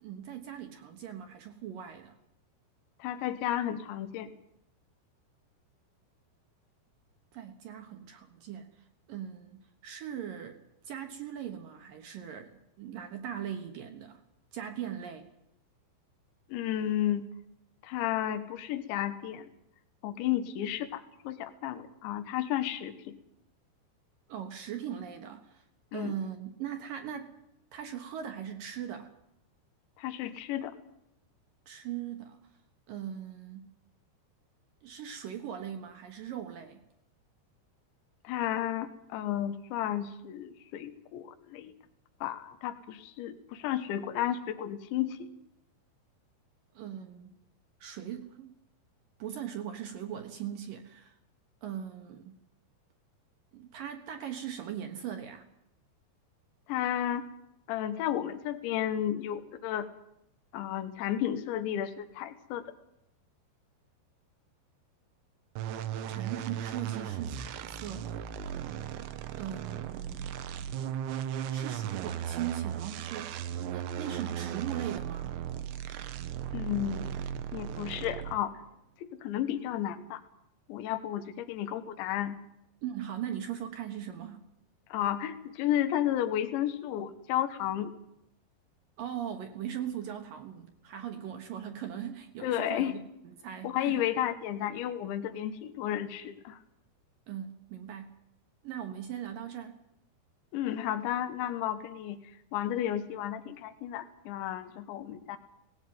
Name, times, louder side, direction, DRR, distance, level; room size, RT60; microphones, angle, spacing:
voice 1, 0.0-2.2 7.3-14.2 14.5-15.3 24.3-25.7 25.9-27.4 27.7-29.1 31.7-32.4 32.9-33.7 34.8-36.8 46.7-47.4 47.8-48.5 49.2-51.2 51.6-52.4 53.5-55.5 66.1-68.3 69.4-70.4 71.5-75.4 82.8-84.5 89.0-94.1 97.3-98.2 98.6-99.8, right 9 dB, 65° right, 6 dB, 2.5 m, -40 dB
voice 2, 3.0-4.3 16.5-17.3 17.8-19.5 20.0-23.2 25.9-26.2 30.0-30.7 38.3-41.7 42.2-45.3 56.7-57.3 57.7-59.9 60.5-62.7 76.5-77.2 77.5-78.5 79.0-80.2 80.7-82.4 84.9-87.9 92.4-93.0 93.6-96.6 100.5-102.2 102.5-105.4, left 11 dB, 85° left, 9 dB, 3.5 m, -32 dB
sound 1, 65.6-78.5, right 9 dB, 80° right, 3.3 m, -37 dB
18.5 x 16.5 x 9.3 m, 0.81 s
omnidirectional pair, 5.1 m